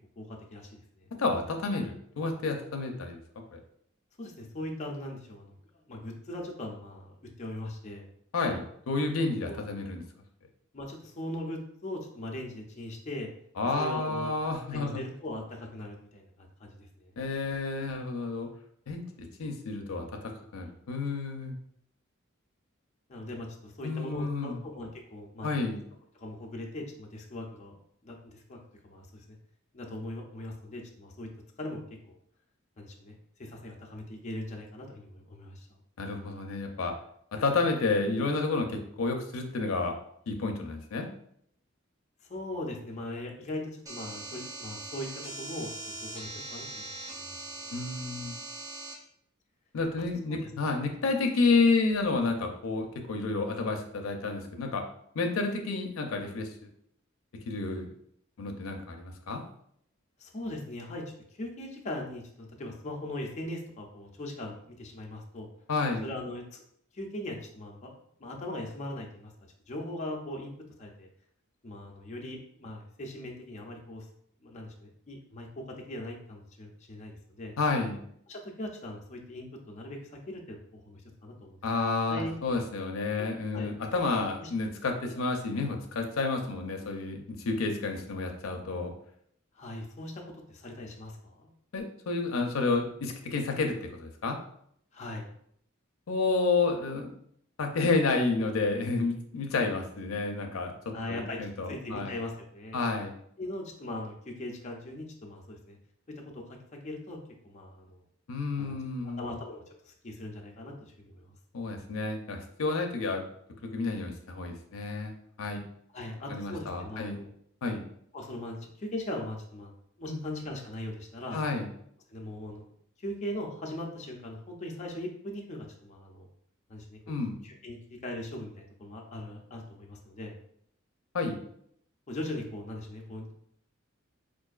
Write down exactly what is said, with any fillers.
効果的らしいですね。肩を温める。どうやって温めたらいいですか？これ。そうですね、そういったあの、なんでしょう、あの、ま、グッズがちょっとあの、まあ、売っておりましてはい。どういう原理で温めるんですか？それ。ま、ちょっとそのグッズをちょっと、ま、レンジでチンして、で、それをあの、ま、ああ。に入れるとあったかくなるみたいなか感じですね。ええ、なるほどなるほど。レンジでチンすると温かくなる。ふーん。なので、ま、ちょっとそううーいったものを使うん。と、ま、結構、ま、はい。肩こりとかもほぐれて、ちょっと、ま、デスクワークがだデスクワークというか、まあ、そうですね、だと思いま思いますので、ちょっと、ま、そういった疲れも結構、なんでしょうね、生産性が高めていけるんじゃないかなというふうに思い思いました。なるほどね。やっぱ温めていろんなところの血行を良くするっていうのがキーポイントなんですね。そうですね、まあ、や意外とちょっと、まあ、そういまあ、そういったこともちょっと方法の一つかなというふうに思いましたね。うーん。だってあとねそうですね。ねはい、肉体的なのはなんかこう結構いろいろアドバイスいただいたんですけど、なんかメンタル的になんかリフレッシュできるものって何かありますか？そうですね、やはりちょっと休憩時間にちょっと例えばスマホの エスエヌエス とかをこう長時間見てしまいますと、はい。それはあの、つ休憩にはちょっと、まあ、ばま、頭が休まらないと言いますか、ちょっと情報がこうインプットされて、まあ、あの、より、まあ、精神面的にあまりこう、すま、なんでしょうね、いあまり効果的ではないかもしれしれないですので、はい。した時はちょっとあの、そういったインプットをなるべく避けるっていうのも方法の一つかなと思うんですね。はい。ああ、そうですよね。はい。うん、頭ね、使ってしまうし、目も使っちゃいますもんね、そういう休憩時間にそれもやっちゃうと。はい、そうしたことってされたりしますか？え、そういうあの、それを意識的に避けるっていうことですか？はい。そう、うん、避けないので、み見ちゃいますね。なんかちょっああ、とやっぱりちょっとついつい見ちはい。ゃいますよね。はい。っていうのをちょっと、まあ、あの、休憩時間中にちょっと、まあ、そうですね、そういったことをかけ避けると、結構、まあ、あの、うーあの、ちょっと頭のん。ところがちょっとすっきりするんじゃないかなというふうに思います。そうですね。だから必要ない時は極力見ないようにした方がいいですね。はい。わはい、あかりとそうですね、ました。まあ、はい。あの、はい。ま、その、ま、ち休憩時間は、ま、ちょっと、まあ、もし短時間しかないようでしたら、はい。それでもう、あの、休憩の始まった瞬間のほんとに最初いっぷん、にふんがちょっと、まあ、あの、なんでしょうね、こう、きうん。休憩に切り替える勝負みたいなところもああるあると思いますのではい。こう徐々にこう、なんでしょうね、こう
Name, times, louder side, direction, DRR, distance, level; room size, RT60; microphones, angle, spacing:
voice 1, 0.2-0.7 1.0-1.2 4.2-5.5 5.9-8.1 9.4-9.6 10.7-13.3 13.7-14.3 14.7-17.1 23.1-25.5 26.2-27.7 28.0-29.4 29.7-31.3 31.6-31.8 32.1-32.2 32.8-35.8 42.3-46.9 47.2-47.8 50.3-50.5 60.2-61.0 61.3-65.5 66.0-66.6 66.9-67.9 68.2-69.3 69.7-70.5 70.8-71.1 71.6-74.1 74.4-77.5 78.3-81.6 82.1-82.4 83.2-83.3 83.5-83.8 84.4-84.5 89.5-90.2 90.5-91.5 94.9-95.3 100.9-102.8 103.4-105.8 106.1-108.0 108.6-108.8 109.2-111.3 115.9-117.3 118.1-119.7 120.0-121.4 122.1-122.6 123.0-126.3 126.7-127.0 127.4-130.3 132.1-133.3, left 1 dB, 35° left, 1 dB, 0.5 m, -40 dB
voice 2, 1.2-3.2 3.5-3.6 8.3-10.0 13.6-15.0 17.2-18.5 18.9-20.0 20.5-21.5 23.8-24.6 25.4-25.8 36.0-36.9 37.3-39.9 40.3-41.1 47.7-48.4 49.7-54.8 55.1-56.5 57.5-57.9 58.4-59.4 65.7-66.0 77.6-78.0 81.6-88.9 91.7-94.4 96.1-97.2 97.6-100.7 101.1-102.1 102.7-103.1 108.3-109.3 111.5-113.3 113.6-115.6 116.3-117.2 117.6-117.9 120.1-120.2 121.3-121.7 127.1-127.4 131.1-131.4, left 3 dB, 90° left, 3 dB, 0.5 m, -30 dB
sound 1, 43.9-48.9, right 2 dB, 15° right, 0.5 m, -41 dB
4.5 x 2.5 x 2.3 m, 0.68 s
head